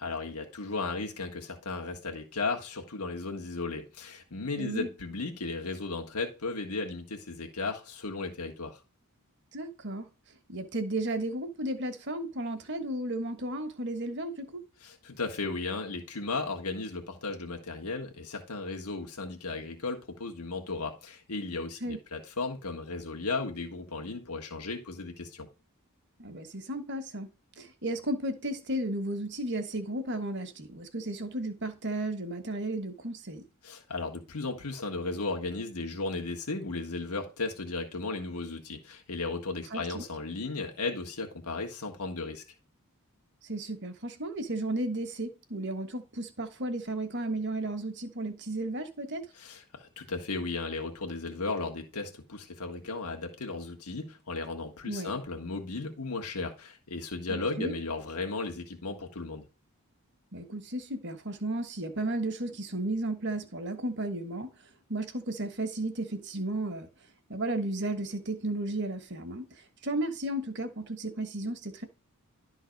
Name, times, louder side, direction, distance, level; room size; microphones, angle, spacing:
voice 1, 0.0-8.8 14.8-25.5 33.6-42.4 49.4-59.4, left 3 dB, 90° left, 1.5 m, -35 dB
voice 2, 4.6-4.9 9.5-10.1 10.5-14.6 21.8-22.0 26.2-27.3 27.6-33.4 39.7-40.0 43.4-49.2 54.9-55.1 57.3-57.7 60.3-64.5 64.9-66.9 67.3-71.8, right 1 dB, 50° right, 1.4 m, -34 dB
11.5 x 4.0 x 5.2 m
head